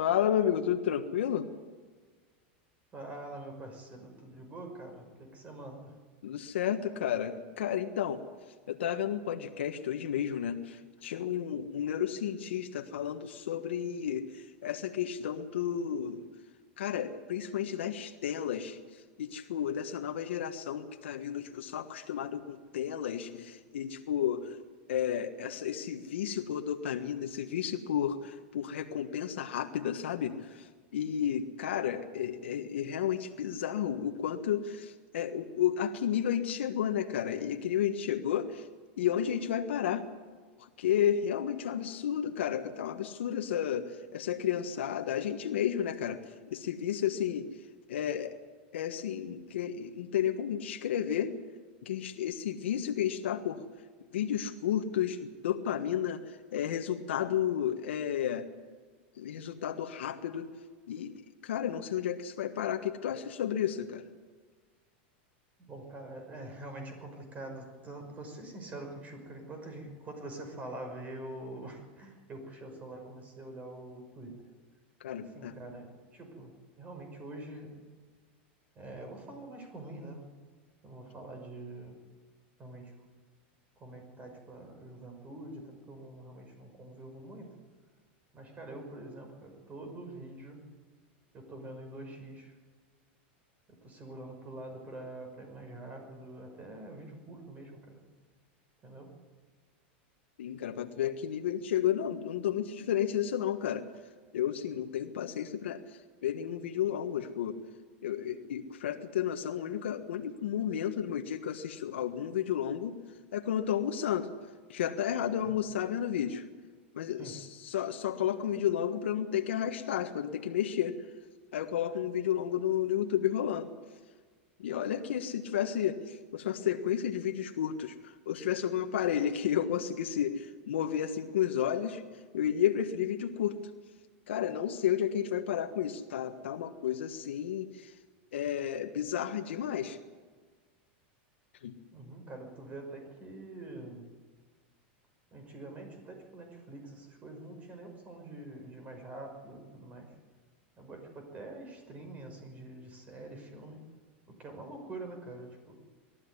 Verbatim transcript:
Fala, meu amigo, tudo tranquilo? Fala, meu parceiro, tudo de boa, cara? O que que você manda? Tudo certo, cara. Cara, então, eu tava vendo um podcast hoje mesmo, né? Tinha um, um neurocientista falando sobre essa questão do, cara, principalmente das telas e, tipo, dessa nova geração que tá vindo, tipo, só acostumado com telas e, tipo, é, essa, esse vício por dopamina, esse vício por, por recompensa rápida, sabe? E, cara, é, é- é realmente bizarro o quanto. É, o, o- a que nível a gente chegou, né, cara? E a que nível a gente chegou e onde a gente vai parar. Porque realmente é um absurdo, cara. Tá um absurdo essa, essa criançada, a gente mesmo, né, cara? Esse vício, assim, é, é assim, que não teria como descrever. Que a gente- esse vício que a gente tá por vídeos curtos, dopamina, é resultado. É, resultado rápido. E, cara, eu não sei onde é que isso vai parar. O que que tu acha sobre isso, cara? Bom, cara, é realmente complicado. Então, vou ser sincero contigo, cara. Enquanto, a gente- enquanto você falava, eu, eu puxei o celular e comecei a olhar o Twitter. Cara, Assim, é, cara, tipo, realmente hoje, é, eu vou falar mais por mim, né? Eu vou falar de realmente como é que tá, tipo, a juventude, até porque eu não- realmente não convivo muito. Mas, cara, eu, por exemplo, cara, todo vídeo eu tô vendo em dois x. Eu tô segurando pro lado pra, pra ir mais rápido, até vídeo curto mesmo, cara. Entendeu? sim, cara, pra tu ver a que nível a gente chegou, não, eu não tô muito diferente disso não, cara. Eu, assim, não tenho paciência pra ver nenhum vídeo longo, tipo, eu, eu, e pra tu ter noção, o único, o único momento do meu dia que eu assisto algum vídeo longo é quando eu tô almoçando. Já tá errado eu almoçar vendo vídeo, mas eu Sim. só, só coloco um vídeo longo pra não ter que arrastar, tipo, pra não ter que mexer. Aí eu coloco um vídeo longo no, no YouTube rolando. E olha que se tivesse fosse uma sequência de vídeos curtos, ou se tivesse algum aparelho que eu conseguisse mover assim com os olhos, eu iria preferir vídeo curto. Cara, não sei onde é que a gente vai parar com isso, tá? Tá uma coisa assim, é, bizarra demais. Uhum, cara, tu vê até que antigamente, até tipo Netflix, essas coisas, não tinha nem opção de, de ir mais rápido e tudo mais. Agora, tipo, até streaming, assim, de, de série, filme, o que é uma loucura, né, cara? Tipo,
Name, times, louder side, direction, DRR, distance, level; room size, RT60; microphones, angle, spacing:
voice 1, 0.0-1.5 6.2-8.2 8.7-16.3 16.8-24.6 24.9-38.7 39.0-40.1 40.6-47.5 47.9-48.4 48.7-51.4 51.8-53.7 54.1-58.5 59.2-60.5 60.9-64.0 75.0-75.5 100.4-103.9 104.3-107.6 108.0-113.0 113.3-114.3 114.7-116.4 116.9-121.0 121.5-123.7 124.6-132.0 132.3-133.7 134.3-137.9 138.3-140.0 141.6-141.8, left 9 dB, 90° left, 6 dB, 1.4 m, -32 dB
voice 2, 2.9-6.0 65.7-74.5 75.2-77.8 78.7-80.2 80.8-82.0 82.6-83.1 83.8-87.6 88.3-90.7 91.3-92.6 93.7-98.0 98.8-99.1 115.5-115.6 117.2-117.4 141.9-144.1 145.3-150.2 150.8-153.9 154.3-155.8, right 2 dB, 25° right, 4 dB, 5.8 m, -45 dB
21.5 x 14.0 x 9.7 m, 1.5 s
supercardioid pair, 130°, 6 cm